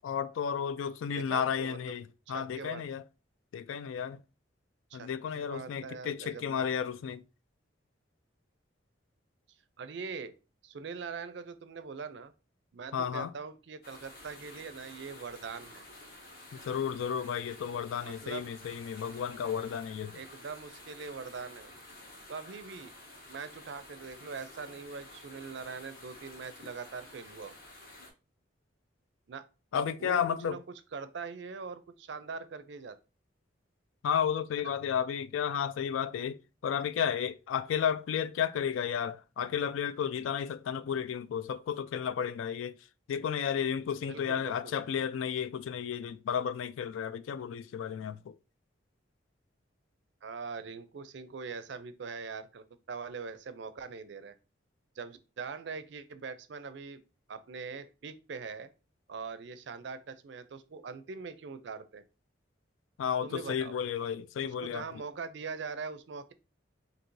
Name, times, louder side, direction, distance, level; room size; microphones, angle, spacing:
voice 1, 0.0-3.0 3.5-4.2 4.9-7.2 12.9-13.3 16.6-20.1 29.7-30.6 34.0-36.4 36.6-42.8 43.1-48.3 63.0-64.8, left 8 dB, 80° left, 0.3 m, -32 dB
voice 2, 1.1-2.0 2.3-2.9 4.9-6.7 9.8-10.3 10.6-12.3 12.7-15.9 18.0-18.4 20.1-21.7 22.3-23.0 23.3-27.5 29.3-29.5 30.0-30.6 30.9-33.0 34.6-34.7 44.1-44.7 50.2-54.3 55.0-57.0 57.3-58.7 59.1-62.0 63.2-63.7 64.4-66.3, right 5 dB, 65° right, 0.4 m, -42 dB
sound 1, 13.8-28.1, left 1 dB, 45° left, 1.0 m, -51 dB
4.5 x 2.7 x 2.6 m
head